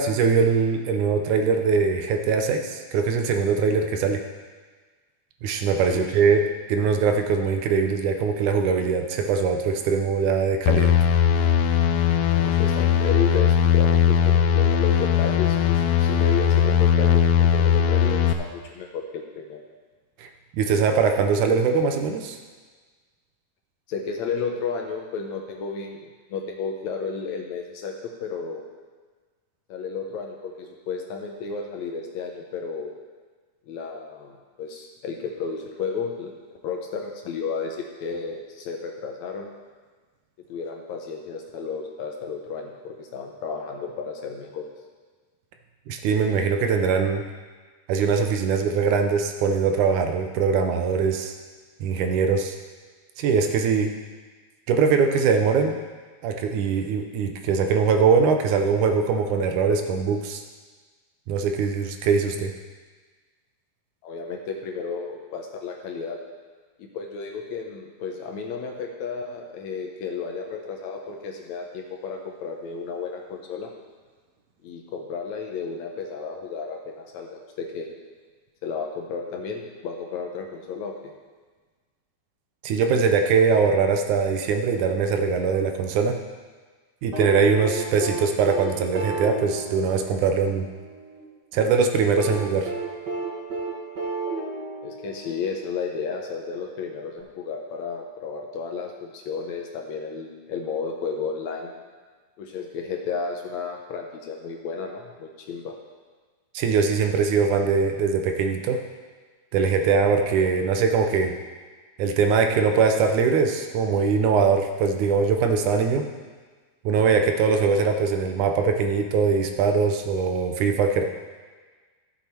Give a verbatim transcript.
Sí se vio el, el nuevo tráiler de G T A seis. Creo que es el segundo tráiler que sale. Ush, me pareció que tiene unos gráficos muy increíbles. Ya como que la jugabilidad se pasó a otro extremo ya de calidad. Sí, está increíble, efectivamente, con, con los detalles. Y si me vi el segundo trailer, el segundo trailer está mucho mejor que el primero. ¿Y usted sabe para cuándo sale el juego más o menos? Sé que sale el otro año, pues no tengo bien, no tengo claro el, el mes exacto, pero sale el otro año porque supuestamente iba a salir este año, pero la, pues, el que produce el juego, Rockstar, salió a decir que se retrasaron, que tuvieran paciencia hasta, los, hasta el otro año porque estaban trabajando para ser mejores. Sí, me imagino que tendrán así unas oficinas re grandes poniendo a trabajar programadores, ingenieros. Sí, es que sí. Yo prefiero que se demoren a que, y, y- y que saquen un juego bueno a que salga un juego como con errores, con bugs. No sé qué, dice- qué dice usted. Obviamente primero va a estar la calidad y pues yo digo que pues a mí no me afecta eh, que lo hayan retrasado porque así me da tiempo para comprarme una buena consola y comprarla y de una empezar a jugar apenas salga. ¿Usted qué? ¿Se la va a comprar también? ¿Va a comprar otra consola o qué? Sí, yo pensaría que ahorrar hasta diciembre y darme ese regalo de la consola y tener ahí unos pesitos para cuando salga el G T A, pues de una vez comprarlo, en- ser de los primeros en jugar. Es que sí, esa es la idea, ser de los primeros en jugar para probar todas las funciones, también el, el modo de juego online. Uy, es que G T A es una franquicia muy buena, ¿no? Muy chimba. Sí, yo sí siempre he sido fan de, desde pequeñito del G T A porque, no sé, como que el tema de que uno pueda estar libre es como muy innovador. Pues digamos, yo cuando estaba niño, uno veía que todos los juegos eran pues en el mapa pequeñito de disparos o FIFA, que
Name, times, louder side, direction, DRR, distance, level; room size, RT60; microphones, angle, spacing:
voice 1, 0.0-4.2 5.4-6.4 6.7-10.9 20.2-20.3 20.5-22.4 45.9-47.2 47.9-51.3 51.8-52.6 53.2-53.9 54.7-55.8 56.2-60.4 61.3-62.5 82.6-86.2 87.0-90.7 91.5-92.7 106.5-108.8 109.5-111.3 112.0-116.1 116.9-121.0, right 5 dB, 75° right, 5 dB, 2.1 m, -22 dB
voice 2, 5.9-6.3 12.4-19.6 23.9-28.0 28.2-28.7 29.7-33.0 33.7-36.3 36.6-39.5 40.5-44.7 64.0-66.2 66.8-73.7 74.6-77.9 78.6-80.9 94.8-101.7 102.4-105.7, left 5 dB, 70° left, 2 dB, 2.0 m, -32 dB
sound 1, 10.7-18.3, left 8 dB, 90° left, 2.2 m, -19 dB
sound 2, 87.1-91.2 92.2-95.8 97.2-97.3, right 3 dB, 40° right, 1.9 m, -32 dB
14.0 x 7.3 x 4.4 m, 1.4 s
omnidirectional pair, 3.7 m